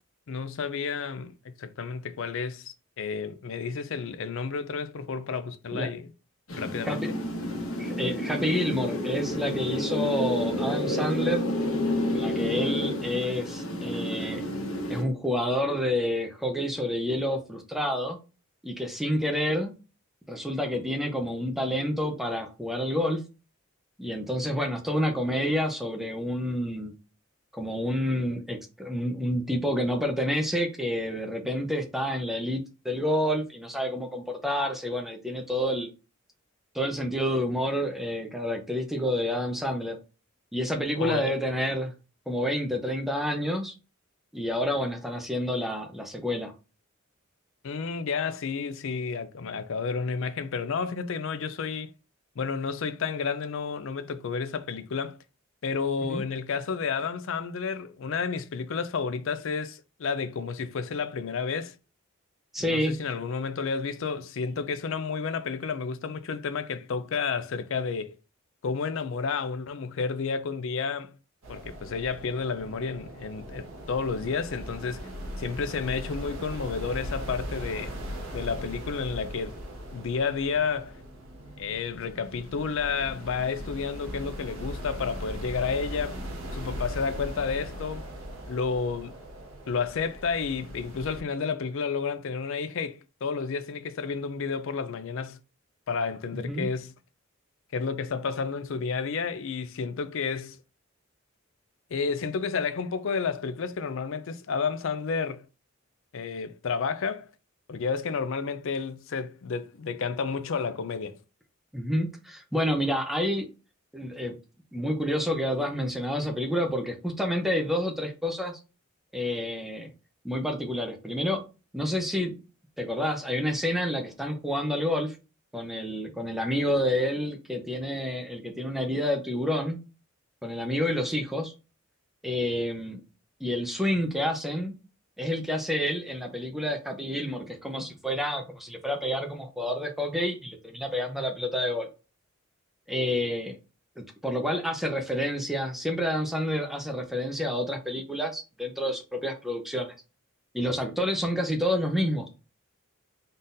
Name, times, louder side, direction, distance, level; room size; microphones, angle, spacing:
voice 1, 0.3-1.3 1.6-6.1 6.5-7.2 41.0-41.4 47.6-51.9 52.4-55.2 55.6-61.8 62.6-68.1 68.6-71.2 71.5-75.1 75.4-78.0 78.3-79.6 79.9-81.0 81.6-86.2 86.5-88.1 88.5-89.1 89.7-95.4 95.9-96.9 97.7-100.6 101.9-105.5 106.1-107.3 107.7-111.2, left 5 dB, 65° left, 0.5 m, -31 dB
sound 1, 6.5-15.0, left 1 dB, 85° left, 1.2 m, -30 dB
voice 2, 7.8-11.5 12.1-14.4 14.9-18.2 18.6-19.7 20.3-23.2 24.0-26.9 27.5-35.9 36.7-40.0 40.5-41.9 42.3-43.7 44.3-46.5 56.1-56.2 62.5-63.0 96.3-96.7 111.7-113.5 113.9-114.3 114.7-118.6 119.1-119.9 120.2-121.4 121.7-122.4 122.8-125.2 125.5-129.8 130.4-131.5 132.2-133.0 133.4-134.7 135.2-141.9 142.9-143.6 144.0-149.9 150.5-152.3, equal, ahead, 0.6 m, -29 dB
sound 2, 71.4-91.2, equal, 85° right, 1.6 m, -39 dB
3.9 x 3.7 x 2.6 m
head